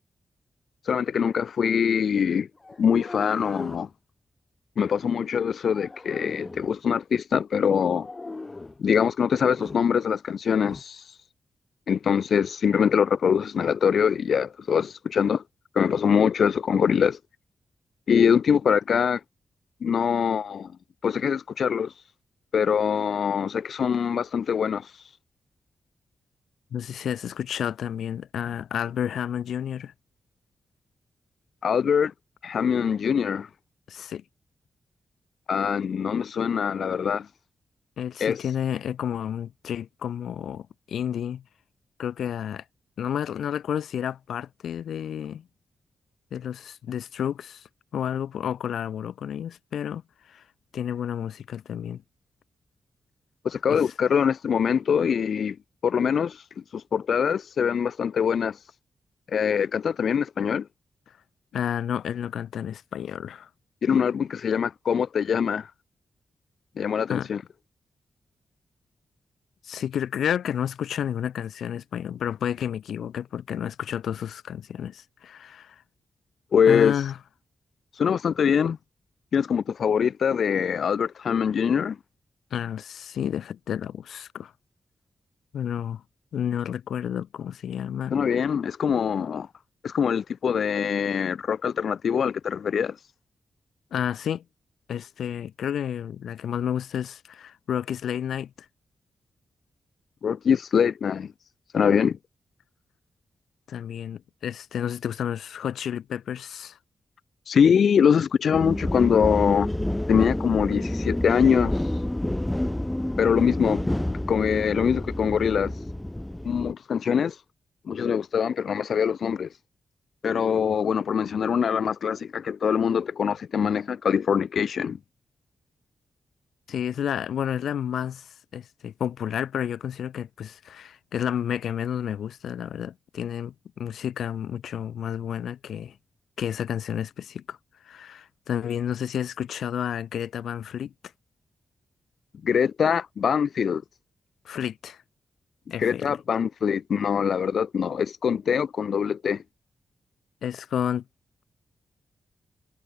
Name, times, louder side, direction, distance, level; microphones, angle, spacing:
voice 1, 0.9-2.5 2.8-3.9 4.8-8.1 8.8-11.0 11.9-15.4 15.7-17.2 18.1-19.2 19.8-20.7 21.0-21.9 22.5-24.9 31.6-32.1 32.4-33.5 35.5-37.3 38.2-38.4 53.4-55.6 55.8-56.4 56.7-58.6 59.3-60.7 63.8-65.7 66.8-67.4 76.5-76.9 78.0-78.8 79.3-82.0 88.1-89.5 89.8-93.0 100.2-101.3 101.7-102.2 107.5-109.7 110.1-111.8 113.2-113.8 114.1-115.7 116.4-117.3 117.8-119.5 120.2-125.0 142.4-143.8 145.8-149.4, left 7 dB, 70° left, 1.2 m, -23 dB
sound 1, 2.5-3.9 5.6-6.8 7.9-8.8 9.6-9.8 10.6-10.8, left 3 dB, 30° left, 5.0 m, -40 dB
voice 2, 26.7-29.9 33.9-34.2 38.0-41.4 42.0-42.6 43.0-45.5 46.3-50.4 50.7-52.0 53.7-53.8 61.5-63.5 67.1-67.3 69.6-75.8 76.7-77.2 82.5-84.5 85.5-86.0 86.3-88.1 93.9-94.4 94.9-98.5 103.7-106.8 126.7-136.0 136.4-137.6 137.8-140.9 144.4-145.0 145.7-146.2 150.4-151.0, left 9 dB, 90° left, 0.7 m, -31 dB
sound 2, 108.5-116.7, left 1 dB, 10° left, 1.6 m, -28 dB
cardioid pair, 85°, 0 cm